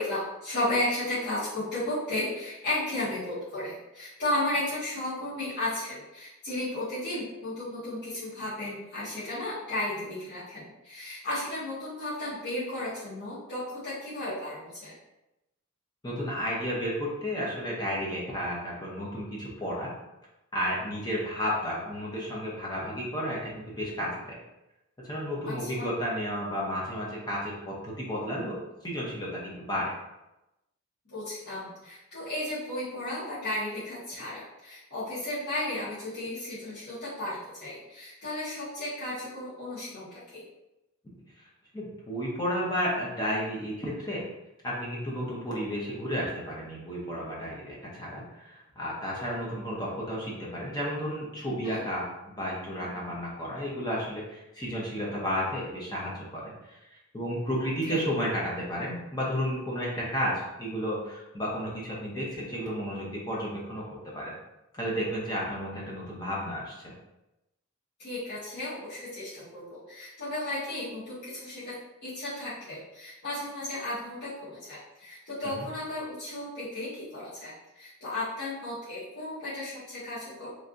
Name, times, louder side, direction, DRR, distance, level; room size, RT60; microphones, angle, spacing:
voice 1, 0.0-14.9 25.4-25.9 31.1-40.4 51.6-51.8 57.9-58.0 68.0-71.7 72.0-80.5, left 1 dB, 50° left, -13 dB, 1.3 m, -34 dB
voice 2, 16.0-19.9 20.5-24.4 25.0-29.9 41.7-44.2 44.6-56.8 57.1-63.8 64.1-64.3 64.7-66.9 75.4-75.7, equal, 20° left, -5 dB, 0.6 m, -32 dB
3.3 x 2.5 x 2.5 m, 0.93 s
head